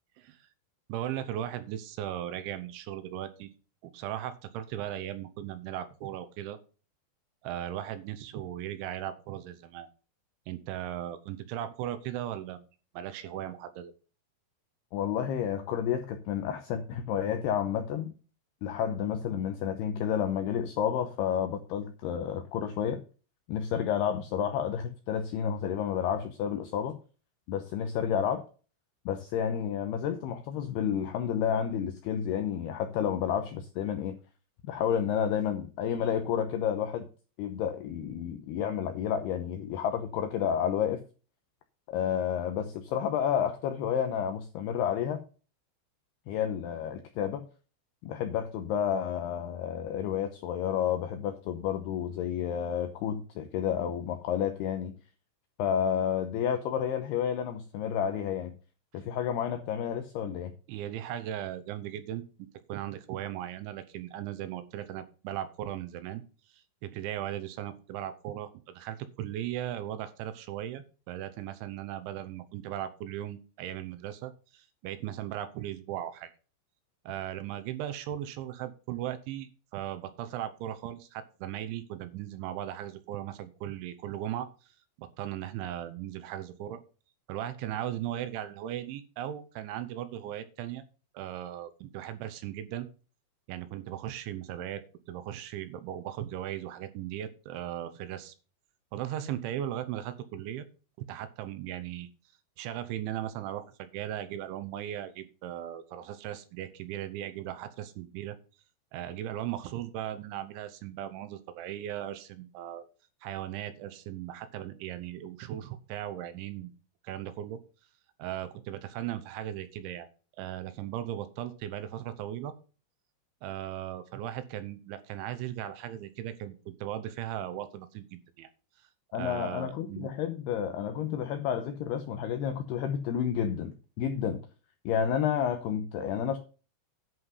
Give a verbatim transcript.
بقول لك الواحد لسه راجع من الشغل دلوقتي، وبصراحة افتكرت بقى الأيام ما كنا بنلعب كورة وكده. آه الواحد نفسه يرجع يلعب كورة زي زمان. أنت كنت بتلعب كورة وكده ولا مالكش هواية محددة؟ والله الكورة ديت كانت من أحسن هواياتي عامة، لحد مثلا من سنتين كده لما جالي إصابة فبطلت آه، كورة شوية. نفسي أرجع ألعب بصراحة، داخل في ثلاث سنين أهو تقريبا ما بلعبش بسبب الإصابة. بس نفسي أرجع ألعب. بس يعني ما زلت محتفظ بالحمد لله، عندي السكيلز يعني حتى لو ما بلعبش، بس دايما إيه، بحاول إن أنا دايما أي ما ألاقي كورة كده الواحد يبدأ ي- يعمل يلعب، يعني يحرك الكورة كده على الواقف. آه بس بصراحة بقى أكتر هواية أنا مستمر عليها هي ال- الكتابة. بحب أكتب بقى روايات صغيرة، بحب أكتب برضو زي كوت كده أو مقالات يعني. فدي يعتبر هي الهواية اللي أنا مستمر عليها يعني. انت في حاجة معينة بتعملها لسه ولا إيه؟ هي دي حاجة جامدة جدا، أنت يكون عندك هواية معينة. لكن أنا زي ما قلت لك أنا بلعب كورة من زمان. في ابتدائي وإعدادي سنة كنت بلعب كورة. دخلت الكلية الوضع اختلف شوية، بدأت مثلا إن أنا بدل ما كنت بلعب كل يوم أيام المدرسة بقيت مثلا بلعب كل أسبوع أو حاجة. آه لما جيت بقى الشغل الشغل خد كل وقتي، فبطلت العب كوره خالص. حتى زمايلي كنا بننزل مع بعض حجز كوره مثلا كل كل جمعه، بطلنا ان احنا ننزل حجز كوره. فالواحد كان عاوز ان هو يرجع للهوايه دي، او كان عندي برضه هوايات تانية. آه كنت بحب ارسم جدا، يعني كنت بخش مسابقات، كنت بخش ب- وباخد جوائز وحاجات من ديت آه في الرسم. فضلت ارسم تقريبا لغايه ما دخلت الكليه. كنت حتى م- يعني شغفي ان انا مثلا اروح الفجاله اجيب الوان ميه، اجيب آه كراسات رسم اللي هي الكبيره دي، اجيب لوحات رسم كبيره، آه اجيب الوان مخصوص بقى ان انا اعملها، ارسم بقى مناظر طبيعيه، ارسم آه حيوانات، ارسم حتى بن- يعني وشوش وبتاع وعينين والكلام ده كله. آه كنت بتفنن في حاجه زي كده يعني. آه لكن برضه بطلت بقى لي فتره طويله. آه فالواحد كان لا كان عايز يرجع لحاجه زي كده، كان كنت بقضي فيها وقت لطيف جدا يعني. أنا أنا آه كنت م- بحب أنا كنت بحب على ذكر الرسم والحاجات دي، أنا كنت بحب التلوين جدا جدا. يعني أنا كنت يعني أنا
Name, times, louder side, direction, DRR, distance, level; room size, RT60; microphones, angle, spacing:
voice 1, 0.9-3.5 3.8-6.6 7.4-9.9 10.5-12.6 12.9-13.9 60.7-66.2 66.5-76.3 77.1-84.7 85.0-86.8 87.3-90.8 91.1-92.9 93.5-98.3 98.9-100.7 101.1-102.1 102.6-108.4 108.9-112.8 113.2-116.7 117.0-117.6 118.2-120.1 120.4-122.5 123.4-128.5 129.1-130.1, right 12 dB, 80° right, 12 dB, 3.1 m, -37 dB
voice 2, 14.9-18.1 18.6-23.0 23.5-27.0 27.5-28.5 29.1-34.2 34.6-37.1 37.4-41.0 41.9-45.2 46.3-47.5 48.0-54.9 55.6-58.5 58.9-60.5 129.1-134.4 134.9-136.4, left 8 dB, 85° left, 7 dB, 2.3 m, -30 dB
11.0 x 5.7 x 5.5 m, 0.36 s
omnidirectional pair, 5.7 m